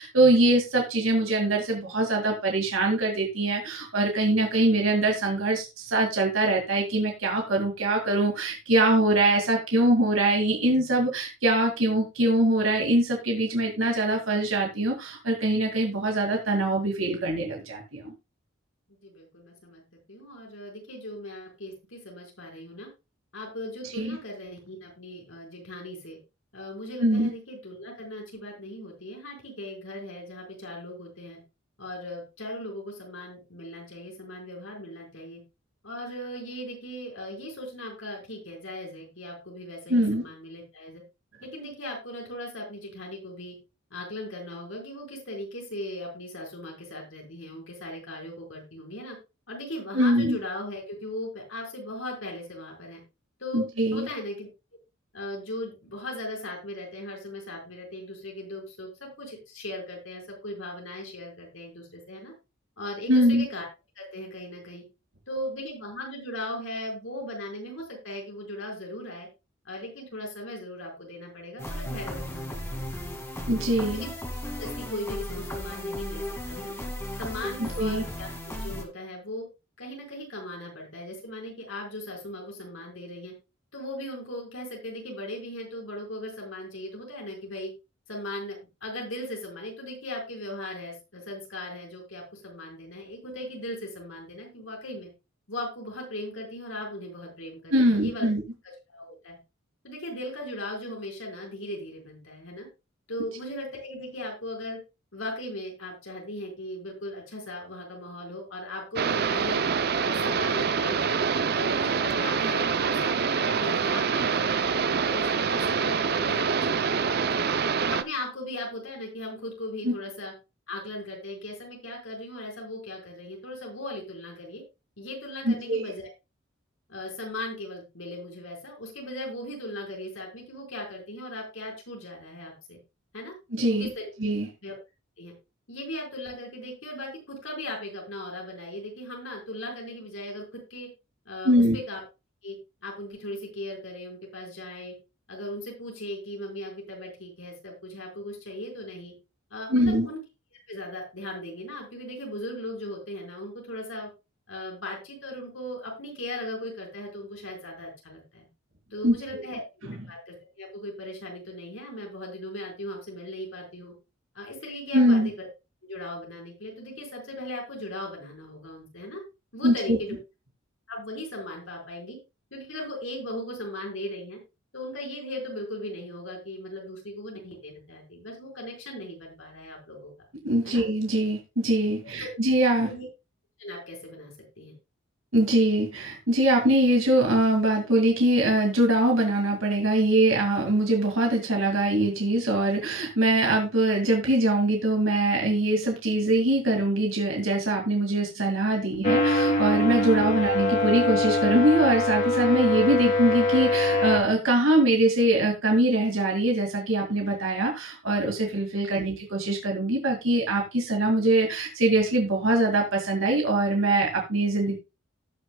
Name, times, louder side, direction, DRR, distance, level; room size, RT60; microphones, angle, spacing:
voice 1, 0.0-18.1 23.9-24.2 27.0-27.3 39.9-40.2 49.9-50.4 53.5-54.1 63.1-63.5 73.5-74.0 77.6-78.0 97.7-98.4 119.8-119.9 125.5-125.9 133.5-133.9 134.2-134.5 141.4-141.8 149.7-150.1 159.0-159.1 164.9-165.3 169.6-170.0 180.4-182.9 185.3-214.8, right 1 dB, 85° right, 1 dB, 2.2 m, -23 dB
voice 2, 18.9-19.8 20.1-22.9 23.3-26.2 26.5-31.4 31.8-35.4 35.8-41.0 41.4-43.6 43.9-49.2 49.5-53.0 53.4-54.5 55.1-62.3 62.8-63.6 63.9-64.8 65.3-69.3 69.6-72.8 73.9-74.1 74.6-76.7 77.2-79.5 79.8-83.3 83.7-87.7 88.1-88.6 88.8-95.1 95.5-98.3 98.9-99.4 99.8-102.7 103.1-104.8 105.1-109.6 110.0-111.2 111.5-116.8 117.9-120.3 120.7-124.6 125.0-126.1 126.9-132.8 133.1-133.3 133.7-134.1 134.6-134.8 135.2-135.3 135.7-140.4 140.7-140.9 141.2-142.0 142.4-142.5 142.8-144.9 145.3-149.1 149.5-150.2 150.7-154.1 154.5-158.5 158.9-163.9 164.3-165.5 165.8-169.2 169.5-170.1 170.9-172.2 172.5-174.4 174.7-180.1 180.6-180.8 182.0-182.4 182.8-183.0 183.6-184.7 208.9-209.1, left 1 dB, 80° left, 0 dB, 4.8 m, -38 dB
sound 1, 71.6-78.8, equal, 15° left, 2.2 m, -35 dB
Vic Falls, 109.0-118.0, right 6 dB, 50° right, 0.5 m, -26 dB
sound 2, 199.0-204.2, left 2 dB, 40° left, 2.7 m, -23 dB
18.0 x 6.5 x 2.2 m, 0.26 s
head